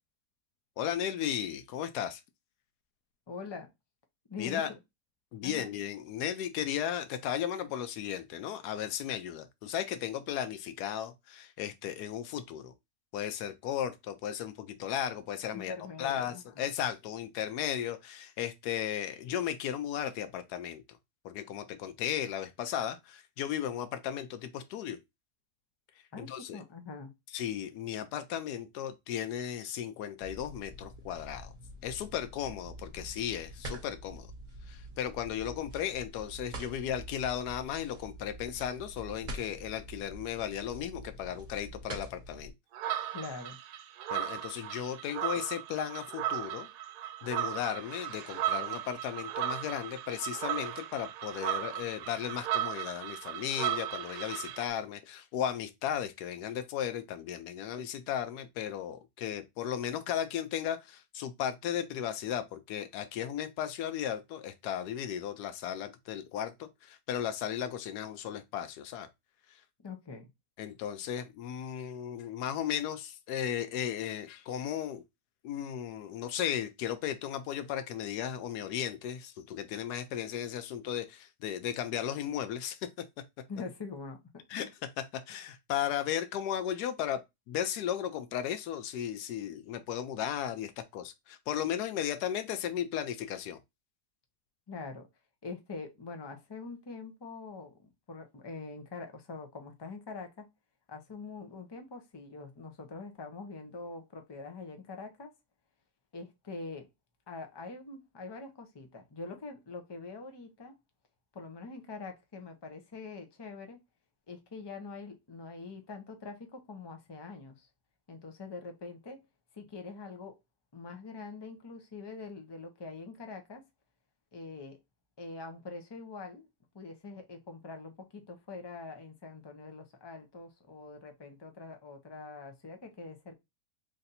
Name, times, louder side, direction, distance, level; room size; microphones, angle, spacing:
voice 1, 0.8-2.2 4.4-4.7 5.3-12.7 13.1-15.7 16.0-20.8 21.2-25.0 26.2-26.6 27.3-31.5 31.8-34.3 34.7-42.5 44.1-46.7 47.2-69.1 69.5-69.6 70.6-75.0 75.4-82.9 84.5-84.7 85.0-87.2 87.5-93.6, left 10 dB, 90° left, 1.1 m, -35 dB
voice 2, 3.3-3.7 4.3-4.8 5.4-5.7 15.5-16.6 26.1-27.1 43.1-43.6 69.8-70.3 83.5-84.7 94.7-95.1 95.4-100.5 100.9-105.3 106.1-106.9 107.3-110.8 111.3-113.8 114.3-117.7 118.1-119.2 119.5-120.4 120.7-123.7 124.3-124.8 125.2-126.5 126.7-133.3, left 4 dB, 35° left, 0.4 m, -44 dB
sound 1, 30.2-42.5, right 1 dB, 35° right, 1.0 m, -46 dB
sound 2, 42.7-54.7, right 12 dB, 85° right, 1.1 m, -36 dB
3.3 x 2.6 x 3.9 m
omnidirectional pair, 1.6 m